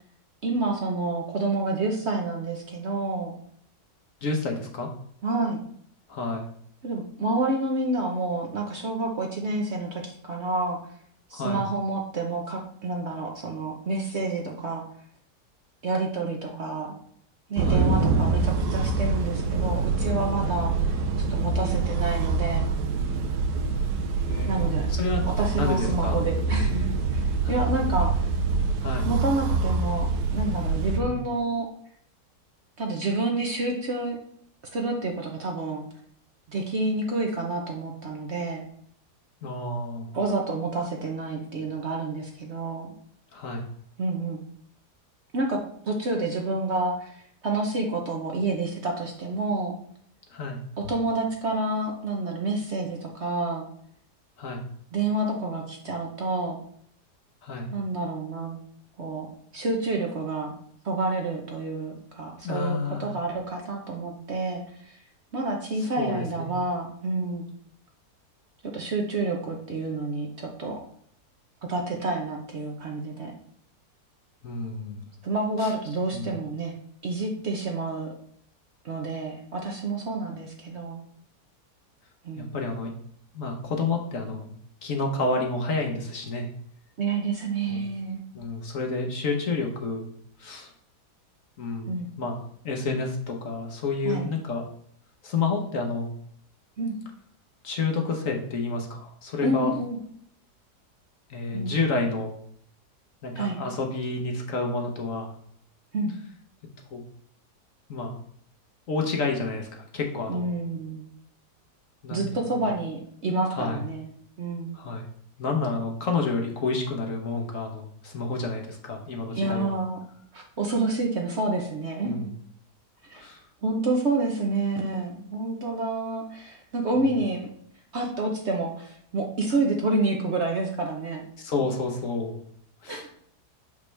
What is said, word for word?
今、その子供がじゅっさいなんですけど、じゅっさいですか？はい。はでも周りのみんなはもうなんか小学校いちねん生の時からい。スマホはい。持ってもうか、なんだろう、そのメッセージとかやり取りとか、ね、電話とかめちゃくちゃしてるんですけど、うちはまだちょっと持たせてないので、なのでそれは私のなんでですか？スマホでいや、なんかはい。持たなくても、なんだろう、自分の、多分自分に集中するっていうことが多分できにくいかなと思ったので、あわざと持たせてないっていうのがあるんですけど、あ、はい。うんうん。なんか途中で自分が楽しいことを家でしてたとしても、はい。お友達からなんだろう、メッセージとかはい。電話とかが来ちゃうと、はい。なんだろうな、こう集中力がそがれるというか、そういうことがあるかなと思って、まだ小さい間そうですね。は、うん、ちょっと集中力っていうのにちょっと育てたいなっていう感じで、うん。スマホがあるとどうしてもね、いじってしまうので、私もそうなんですけど、うん、やっぱりあの、まあ子供ってあの、気の変わりも早いんですしね。早いですね。うん、それで集中力、うん、うん、まあ エスエヌエス とかそういうなはい。んか、スマホってあの、うん、中毒性って言いますか、そうん、れが、うん、えー従来のなんはい。か遊びに使うものとは、うん、えっと、まあ、大違いじゃないですか。結構あうの、ん、なんていうずっとそばのかにいますな。はい。からね。うん。はい。なんならあの、彼女より恋しくなるもんがあの、スマホじゃないですか、今のいや時代は。ー、恐ろしいけどそうですね。うん。本当そうですね。本当だ。なんか海うん。にパッと落ちても、もう急いで取りに行くぐらいですからね。そうそうそ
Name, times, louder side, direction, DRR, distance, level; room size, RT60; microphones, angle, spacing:
voice 1, 0.4-3.4 5.2-5.6 6.8-10.8 11.3-14.9 15.8-17.0 17.5-21.0 21.3-22.7 24.4-24.9 25.4-28.1 29.0-31.7 32.8-34.2 34.7-35.8 36.5-38.6 40.1-42.9 44.0-44.4 45.3-45.6 45.9-47.1 47.4-49.8 50.8-53.7 54.9-56.6 57.7-58.6 59.0-60.6 60.8-65.0 65.3-67.5 68.7-70.8 71.6-73.3 75.2-76.7 77.0-78.1 78.8-81.0 82.2-82.5 87.0-88.2 91.9-92.1 94.0-94.2 96.8-97.0 99.4-100.0 101.5-101.7 103.3-103.6 105.9-106.1 110.3-111.1 112.1-114.1 114.4-114.8 119.3-120.0 120.3-122.3 123.1-123.2 123.6-127.5 127.9-131.2 132.9-133.2, right 2 dB, 50° right, 1 dB, 0.9 m, -28 dB
voice 2, 4.2-4.9 6.1-6.5 11.3-11.6 17.6-17.9 24.3-26.2 27.4-27.5 28.8-29.1 31.0-31.2 39.4-40.1 43.3-43.7 50.3-50.6 54.4-54.6 57.4-57.7 62.4-63.1 65.7-66.5 74.4-75.0 75.6-75.7 76.1-76.3 82.3-83.0 83.3-84.5 84.8-86.5 87.7-87.8 88.3-90.1 90.4-90.7 91.6-94.6 95.2-96.1 97.6-99.7 101.3-102.4 103.2-105.3 106.9-107.0 107.9-108.2 108.9-110.5 112.0-112.2 112.6-112.7 113.5-113.8 114.7-115.1 115.4-119.8 122.0-122.3 123.1-123.5 127.0-127.2 131.4-132.4 132.8-133.1, left 3 dB, 55° left, 2 dB, 1.2 m, -30 dB
sound 1, 17.6-31.0, right 4 dB, 75° right, 1.2 m, -25 dB
6.6 x 5.3 x 3.3 m, 0.64 s
omnidirectional pair, 1.8 m